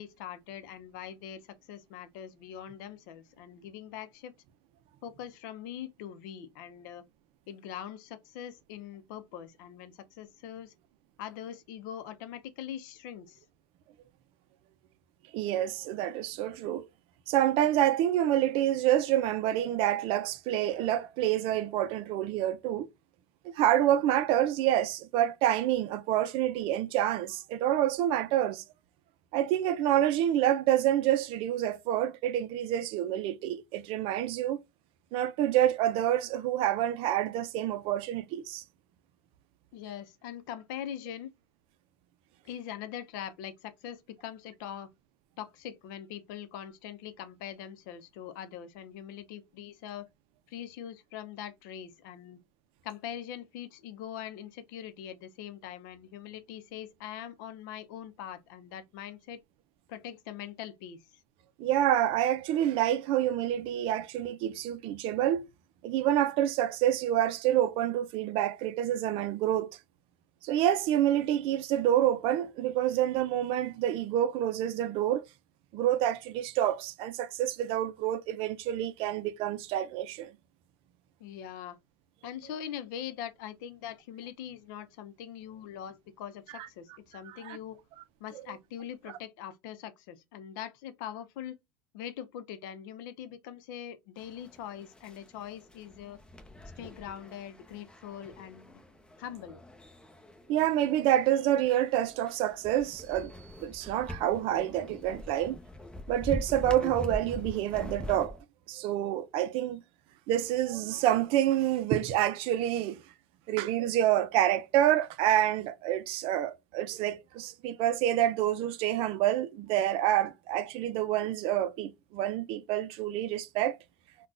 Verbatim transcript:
started and why their success matters beyond themselves. And giving back shifts focus from me to we, and uh, it grounds success in purpose. And when success serves others, ego automatically shrinks. Yes, that is so true. Sometimes I think humility is just remembering that luck's play luck plays an important role here too. Hard work matters, yes, but timing, opportunity, and chance, it all also matters. I think acknowledging luck doesn't just reduce effort, it increases humility. It reminds you not to judge others who haven't had the same opportunities. Yes, and comparison is another trap. Like success becomes a to- toxic when people constantly compare themselves to others, and humility frees out frees you from that race. And comparison feeds ego and insecurity at the same time. And humility says, "I am on my own path," and that mindset protects the mental peace. Yeah, I actually like how humility actually keeps you teachable. Like even after success, you are still open to feedback, criticism, and growth. So, yes, humility keeps the door open because then the moment the ego closes the door, growth actually stops, and success without growth eventually can become stagnation. Yeah. And so in a way that I think that humility is not something you lost because of success. It's something you must actively protect after success. And that's a powerful way to put it. And humility becomes a daily choice, and a choice is uh, stay grounded, grateful, and humble. Yeah, maybe that is the real test of success. Uh, it's not how high that you can climb, but it's about how well you behave at the top. So I think this is something which actually reveals your character, and it's uh, it's like s- people say that those who stay humble, there are actually the ones uh, pe- one people truly respect.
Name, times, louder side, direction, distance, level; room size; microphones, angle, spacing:
voice 1, 0.0-4.3 5.0-7.0 7.5-10.7 11.2-13.4 39.7-41.3 42.4-44.9 45.4-50.1 50.5-52.4 52.8-59.4 59.9-61.2 81.2-81.8 82.2-87.8 88.2-91.6 91.9-96.2 96.8-98.8 99.2-99.6, left 10 dB, 80° left, 0.6 m, -42 dB
voice 2, 15.3-16.9 17.3-22.9 23.4-28.6 29.3-34.6 35.1-38.6 61.6-65.5 65.8-69.8 70.4-75.3 75.7-80.3 86.5-86.7 87.3-87.6 100.5-103.3 103.6-105.6 106.1-108.4 108.7-109.8 110.3-113.0 113.5-123.8, right 12 dB, 60° right, 0.5 m, -27 dB
sound 1, 94.2-108.4, left 1 dB, 10° left, 0.7 m, -44 dB
3.7 x 2.2 x 2.4 m
supercardioid pair, 115°, 11 cm